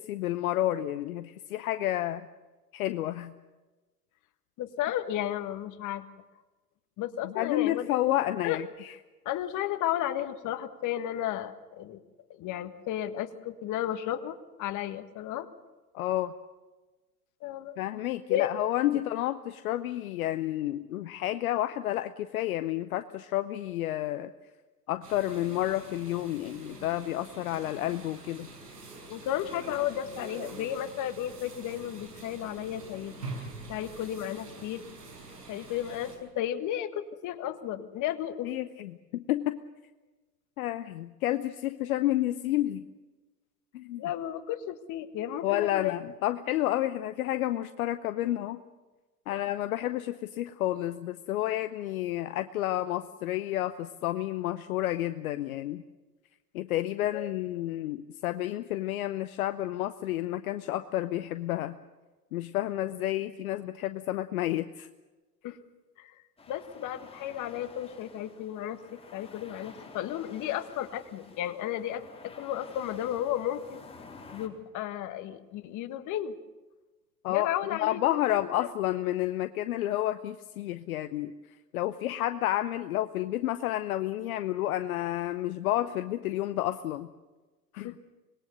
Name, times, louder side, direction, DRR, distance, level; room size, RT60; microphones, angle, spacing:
voice 1, 0.0-2.3 2.7-3.3 7.2-8.9 15.9-16.3 17.8-24.3 24.9-28.5 38.4-39.6 40.6-42.8 43.7-44.0 45.4-48.6 49.3-55.8 56.5-61.8 62.3-64.9 77.2-81.3 81.7-87.1 87.7-87.9, left 14 dB, 60° left, 11 dB, 0.9 m, -30 dB
voice 2, 4.6-6.1 7.0-8.0 8.4-8.6 9.3-12.0 12.3-15.5 17.4-17.8 18.3-18.5 29.1-33.2 33.7-34.8 35.5-38.5 44.0-45.9 49.3-49.4 57.1-57.3 65.4-65.6 66.0-66.2 66.5-73.8 74.3-76.3 77.3-78.0 78.3-78.5 87.8-88.0, left 12 dB, 40° left, 10 dB, 1.7 m, -33 dB
sound 1, 25.0-36.2, right 2 dB, 80° right, 6.8 m, -45 dB
sound 2, 66.4-74.5, left 4 dB, 10° left, 4.1 m, -51 dB
25.5 x 20.0 x 6.6 m, 1.2 s
figure-of-eight pair, 85°, 48 cm